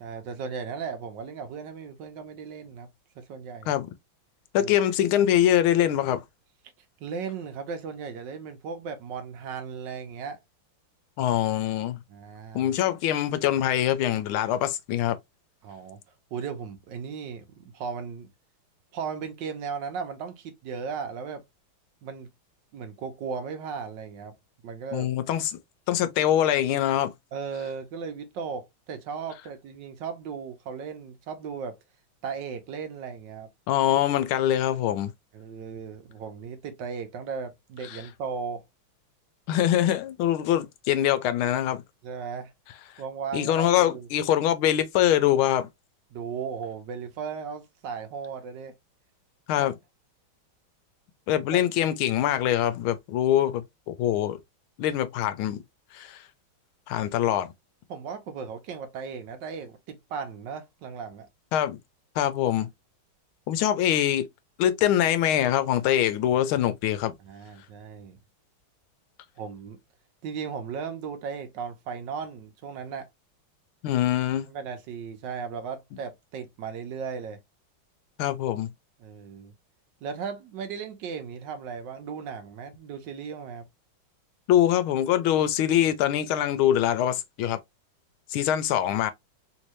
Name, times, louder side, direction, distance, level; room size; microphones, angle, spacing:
voice 1, 0.0-2.9 3.2-3.7 4.6-4.7 7.0-10.4 12.1-12.7 15.6-16.0 16.3-18.3 18.9-21.4 22.0-22.3 22.7-24.4 24.6-25.1 27.3-31.8 32.2-33.5 35.3-38.6 42.0-42.5 43.0-44.1 46.1-48.7 49.6-49.7 51.5-51.6 57.9-61.3 67.2-68.2 69.4-69.8 70.2-73.1 74.5-77.4 79.0-79.5 80.0-83.7, right 6 dB, 70° right, 1.3 m, -36 dB
voice 2, 4.5-6.2 11.2-12.0 12.5-15.2 24.9-25.5 25.9-27.1 33.7-35.1 37.9-38.0 39.5-41.8 43.3-45.7 49.5-49.8 51.3-54.4 54.8-55.6 55.9-56.2 56.9-57.5 61.5-61.8 62.2-62.7 63.5-64.3 64.6-67.1 73.8-74.5 78.2-78.7 84.5-87.6 88.3-89.1, left 11 dB, 85° left, 1.5 m, -24 dB
3.6 x 2.7 x 3.0 m
omnidirectional pair, 2.2 m